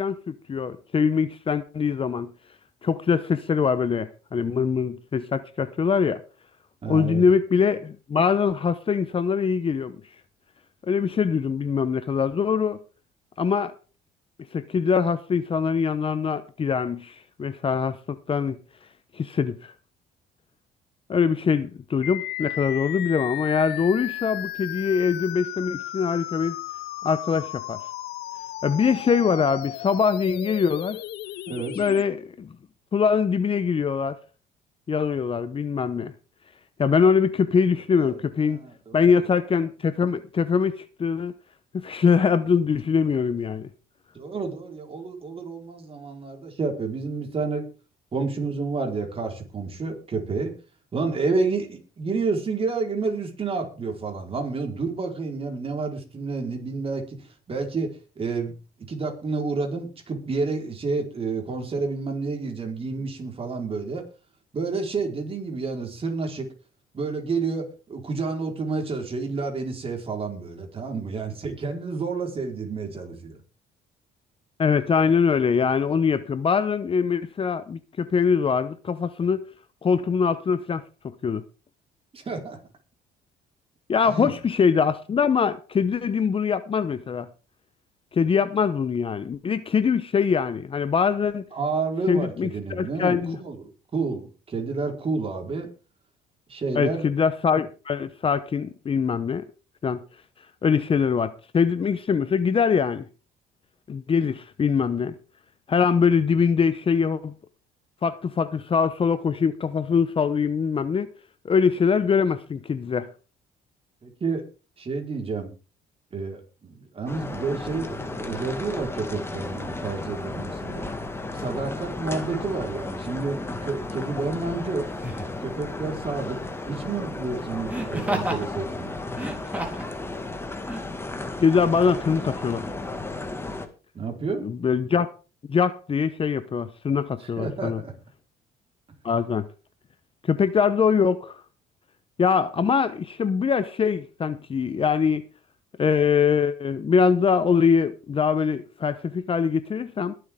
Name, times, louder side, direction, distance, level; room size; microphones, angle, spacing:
voice 1, 0.0-2.3 2.8-6.2 6.9-10.0 10.9-12.8 13.4-13.7 14.5-18.6 19.1-19.7 21.1-26.6 27.0-27.8 28.6-31.0 31.8-32.5 32.9-34.2 34.9-36.1 36.8-38.6 38.9-41.3 41.7-43.7 74.6-79.5 79.8-80.8 81.2-81.4 83.9-87.3 88.1-91.4 92.1-93.4 96.7-99.4 99.8-100.0 100.6-103.1 103.9-105.2 105.7-107.3 108.0-111.1 111.4-113.1 131.4-132.7 134.4-135.1 135.5-137.8 139.0-139.5 140.3-141.4 142.2-145.2 145.8-150.1, left 6 dB, 35° left, 0.9 m, -23 dB
voice 2, 6.8-7.3 31.5-31.8 38.0-38.2 38.5-39.1 43.1-43.3 44.1-47.7 48.1-50.5 50.9-57.9 58.2-58.5 58.9-64.0 64.5-66.5 66.9-73.4 82.1-82.6 84.0-84.3 91.5-95.7 96.5-97.1 114.0-114.4 114.8-115.5 116.1-120.9 121.3-124.9 125.4-129.0 133.9-134.5 137.2-137.9, right 4 dB, 35° right, 4.6 m, -30 dB
sound 1, 22.0-32.0, left 16 dB, 80° left, 0.7 m, -35 dB
sound 2, 117.1-133.7, left 2 dB, 15° left, 2.0 m, -34 dB
Laughter, 123.5-123.6 125.0-125.4 127.7-128.4 129.1-129.9 130.7-130.8, right 1 dB, 10° right, 3.7 m, -30 dB
21.5 x 8.0 x 3.7 m
cardioid pair, 110°, 17 cm